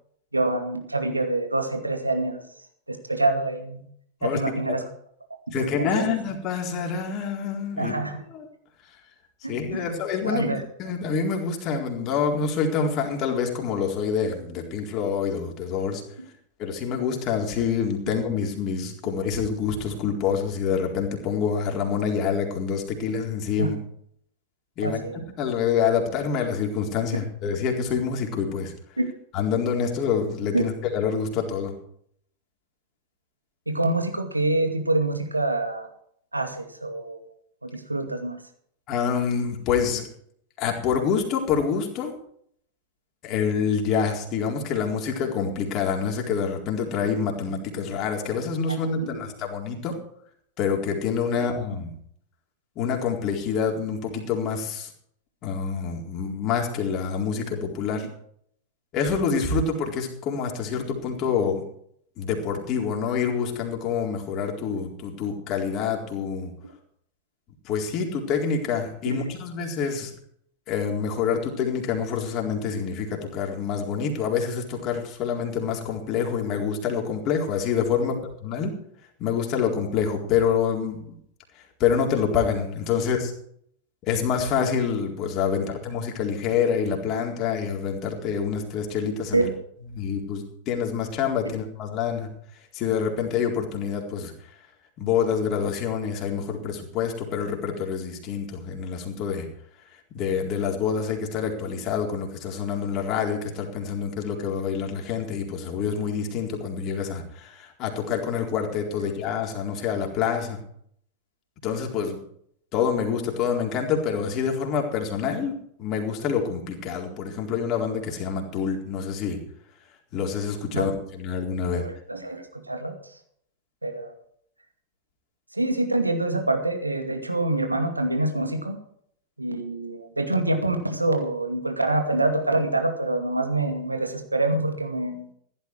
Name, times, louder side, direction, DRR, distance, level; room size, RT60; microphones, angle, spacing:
voice 1, 0.3-2.4 2.9-3.8 4.2-4.8 5.6-6.2 7.8-8.2 9.7-10.0 10.2-10.6 23.6-23.7 24.8-25.2 29.0-29.1 30.5-30.6 33.7-35.9 36.3-37.3 37.6-38.4 49.0-49.2 58.0-58.1 89.3-89.4 120.7-120.8 121.7-122.9 123.8-124.2 125.5-128.8 129.4-135.3, right 2 dB, 85° right, 5 dB, 2.4 m, -26 dB
voice 2, 5.5-7.9 8.3-8.5 9.5-16.0 16.6-23.8 24.8-25.0 25.4-28.7 29.3-31.7 38.9-40.1 40.6-42.2 43.2-49.9 50.6-51.9 52.8-54.9 55.4-58.1 58.9-61.7 62.2-66.5 67.6-70.1 70.7-78.7 79.2-81.1 81.5-83.3 84.0-89.5 89.9-92.3 92.7-94.3 95.0-99.5 100.1-110.6 111.6-112.2 112.7-119.4 120.1-121.8, left 6 dB, 35° left, 1 dB, 4.1 m, -27 dB
15.5 x 13.0 x 4.7 m, 0.65 s
figure-of-eight pair, 90°, 0 cm